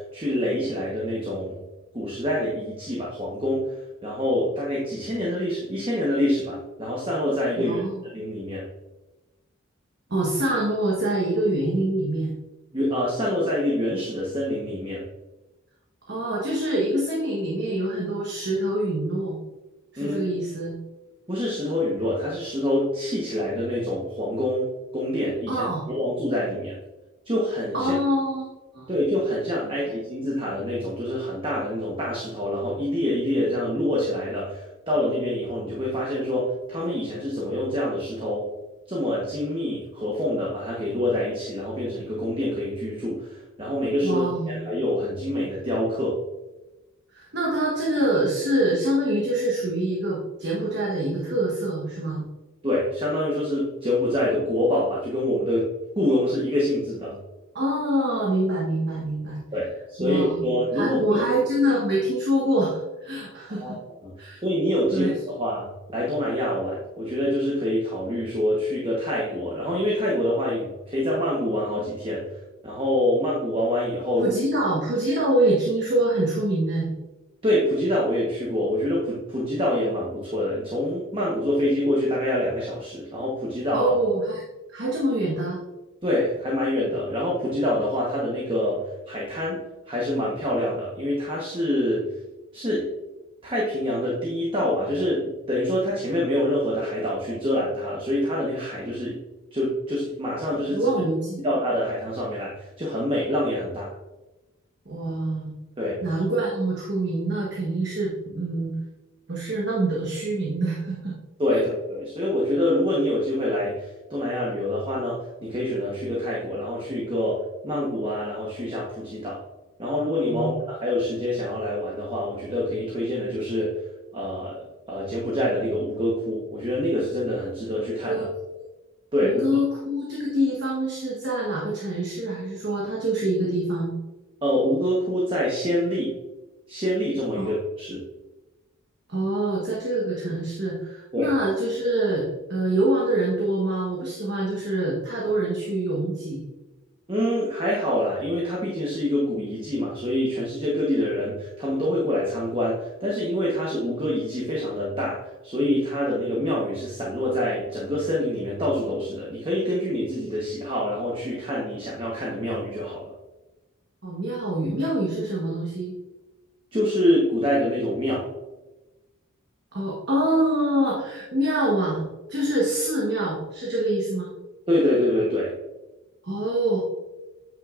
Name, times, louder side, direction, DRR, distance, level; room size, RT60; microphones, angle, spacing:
voice 1, 0.0-1.6 1.9-7.8 8.1-8.6 12.7-15.0 20.0-20.3 21.3-26.7 27.2-27.9 28.9-38.5 38.9-46.2 52.6-57.2 59.5-61.2 63.6-64.1 64.4-72.2 72.6-74.4 77.4-83.9 86.0-89.6 89.9-92.1 92.5-92.9 93.4-99.2 99.5-100.9 101.4-103.9 105.8-106.0 111.4-119.4 119.8-123.7 124.1-124.6 124.9-128.2 129.1-129.4 134.4-136.1 136.7-138.0 141.1-141.3 147.1-155.2 155.4-163.1 166.7-168.3 174.7-175.5, left 1 dB, 25° right, -4 dB, 1.1 m, -26 dB
voice 2, 7.6-8.0 10.1-12.3 16.1-19.4 19.9-20.7 25.5-25.8 27.7-28.5 28.7-28.9 29.6-29.7 44.0-44.6 47.1-52.3 57.5-59.4 60.0-63.8 64.2-64.4 64.9-65.1 74.2-76.9 83.7-84.4 84.7-85.6 100.7-101.4 104.8-105.5 106.0-108.7 109.3-111.1 111.5-111.6 120.3-120.6 128.1-128.2 129.2-133.9 137.4-137.5 139.1-146.4 164.0-165.9 169.7-172.0 172.3-174.3 176.2-176.8, right 1 dB, 50° right, -5 dB, 1.3 m, -25 dB
8.8 x 6.1 x 2.5 m, 1.1 s
head